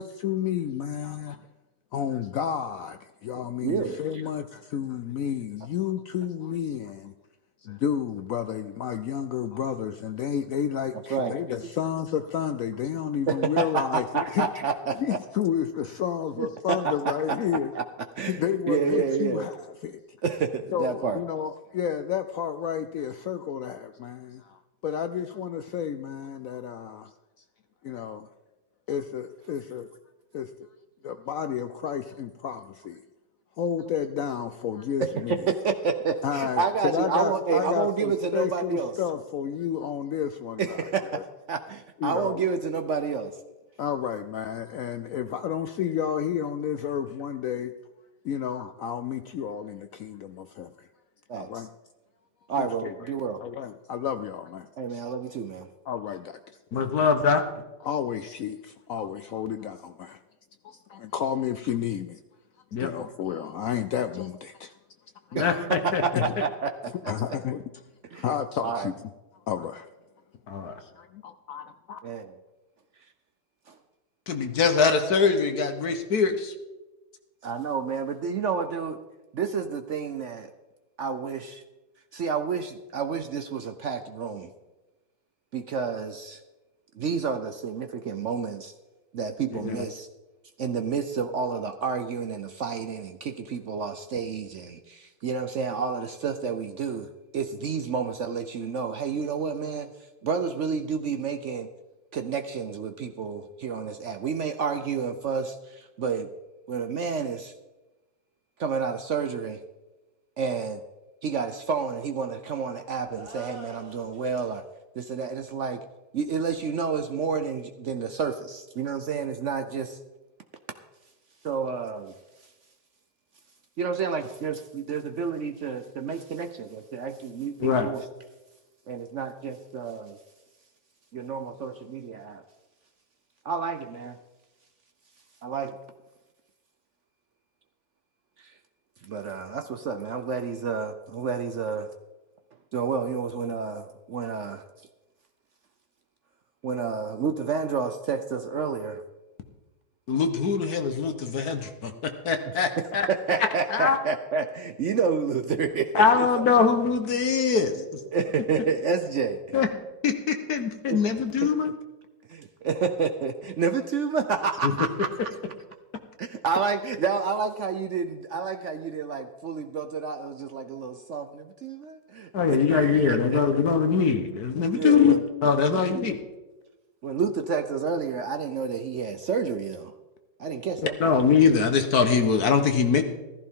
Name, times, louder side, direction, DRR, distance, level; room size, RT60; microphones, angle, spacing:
voice 1, 0.0-1.4 1.9-7.1 7.6-14.4 14.9-17.7 18.3-20.0 20.7-27.1 27.8-28.3 28.9-29.9 30.3-30.5 31.0-33.0 33.6-35.5 36.2-41.2 42.0-42.4 43.8-47.7 48.2-50.9 51.3-51.7 52.6-52.9 53.4-55.0 55.9-56.4 57.8-60.2 60.6-62.2 62.8-64.7 65.5-65.6 66.1-66.3 67.1-67.6 68.1-68.9 69.5-69.9 70.8-72.0, left 9 dB, 80° left, 9 dB, 0.7 m, -31 dB
voice 2, 3.6-4.0 11.1-11.4 13.3-15.2 16.4-17.1 17.7-17.8 18.2-18.4 18.7-19.5 20.2-21.2 35.0-39.0 40.6-41.2 41.5-43.4 51.3-51.7 52.5-53.4 54.8-55.7 65.3-67.1 68.1-68.2 68.6-68.9 72.0-72.3 73.7-73.8 77.4-79.0 79.3-80.5 81.0-81.6 82.1-84.5 85.5-86.4 87.0-88.7 89.1-90.1 90.6-99.9 100.2-101.7 102.1-106.3 106.7-107.5 108.6-109.6 110.4-110.8 111.2-114.6 114.9-115.8 116.1-120.0 121.4-122.1 123.8-128.0 128.9-130.2 131.1-132.4 133.4-134.2 135.4-135.8 138.4-138.5 139.0-141.9 142.7-144.6 146.6-149.0 152.4-156.7 158.0-159.4 160.9-161.0 161.4-161.5 162.3-165.5 166.2-173.5 174.3-174.4 174.7-175.2 175.7-176.1 177.0-179.9 180.4-181.1, right 5 dB, 65° right, 7 dB, 0.7 m, -29 dB
voice 3, 56.7-57.4 62.7-62.9 65.3-66.0 70.5-70.7 74.3-76.5 89.5-89.8 127.6-127.9 150.1-153.1 153.4-154.0 155.9-158.0 159.5-159.7 160.0-161.7 164.6-164.7 172.3-176.2 181.0-183.0, left 6 dB, 60° left, 7 dB, 1.6 m, -23 dB
sound 1, 113.1-114.6, right 1 dB, 30° right, 2.6 m, -45 dB
14.5 x 14.0 x 3.7 m, 1.1 s
omnidirectional pair, 2.0 m